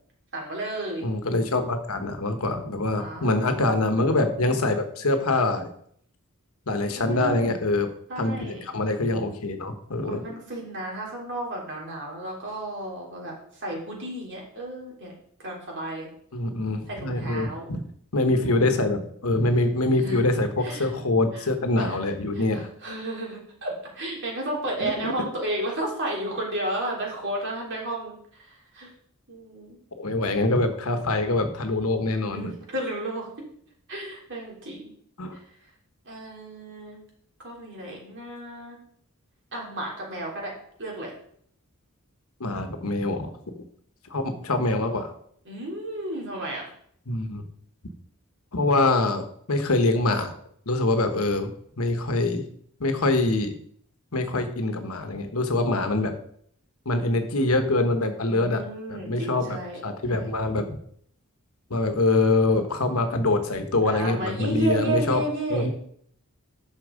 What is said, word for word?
ต่างเลย อืมก็เลยชอบอากาศหนาวมากกว่าแบบว่าอ่เหมือนอาากาศหนาวมันก็แบบยังใส่แบบเสื้อผ้าหลายๆชั้นได้อะไรเงี้ยเออใช่ทำกิจกรรมอะไรก็ยังโอเคเนาะเออโอ้ยมันฟินนะถ้าข้างนอกแบบหนาวๆแล้วก็แบบใส่ฮูดดี้อย่างเงี้ยเออเนี่ยกำลังสบายเลยอืมอืมใส่ถุใช่เอองเท้าไม่มีฟิลได้ใส่แบบเออไม่มีไม่มีฟิลได้ใส่พวกเสื้อโค้ทเสื้อกันหนาวอะไรอยู่เนี่ยยังก็ต้องเปิดแอร์ในห้องตัวเองแล้วก็ใส่อยู่คนเดียวแล้วแต่โค้ดนะในห้องอืมโอ้ไม่ไหวงั้นก็แบบค่าไฟก็แบบทะลุโลกแน่นอนอะก็รู้โลกเออจริงเออก็มีอะไรอีกนะอ่ะหมากับแมวก็ได้เลือกเลยหมากับแมวเหรอชอบชอบแมวมากกว่าอืมทำไมอ่ะอืม เพราะว่าไม่เคยเลี้ยงหมารู้สึกว่าแบบเออไม่ค่อยไม่ค่อยไม่ค่อยอินกับหมาอะไรเงี้ยรู้สึกว่าหมามันแบบมัน เอเนอร์จี้ เยอะเกินมันแบบ อื อเลิร์ต อ่ะแบมบไม่ชอบแบจริงใช่บสัตว์ที่แบบมาแบบมาแบบเออเข้ามากระโดดใส่ตัวอ่าอะไรเงี้ยมาแบบมันเลียเย่เย่เย่ไม่ชอบเย่เย่เออ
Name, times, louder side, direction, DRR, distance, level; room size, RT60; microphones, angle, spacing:
voice 1, 0.3-1.0 2.9-4.1 6.9-7.6 8.1-8.6 10.0-16.1 16.9-17.7 18.3-18.8 20.0-20.3 20.6-20.9 21.3-21.4 21.7-22.0 22.3-28.9 29.3-29.8 32.3-33.3 33.9-34.9 35.3-35.4 36.0-37.0 37.4-38.8 39.5-40.5 40.8-41.1 45.4-46.6 58.2-60.3 63.8-65.7, right 1 dB, 55° right, -2 dB, 3.4 m, -33 dB
voice 2, 1.0-5.7 6.7-7.9 8.2-10.2 16.3-17.8 18.1-22.7 24.8-25.1 30.0-32.5 35.2-35.4 42.4-43.6 44.1-45.1 47.1-47.4 48.5-50.3 50.7-52.4 52.8-53.5 54.1-56.1 56.8-58.6 58.9-60.8 61.7-65.2 65.5-65.7, left 2 dB, 70° left, 7 dB, 1.3 m, -24 dB
9.9 x 6.3 x 5.1 m, 0.64 s
head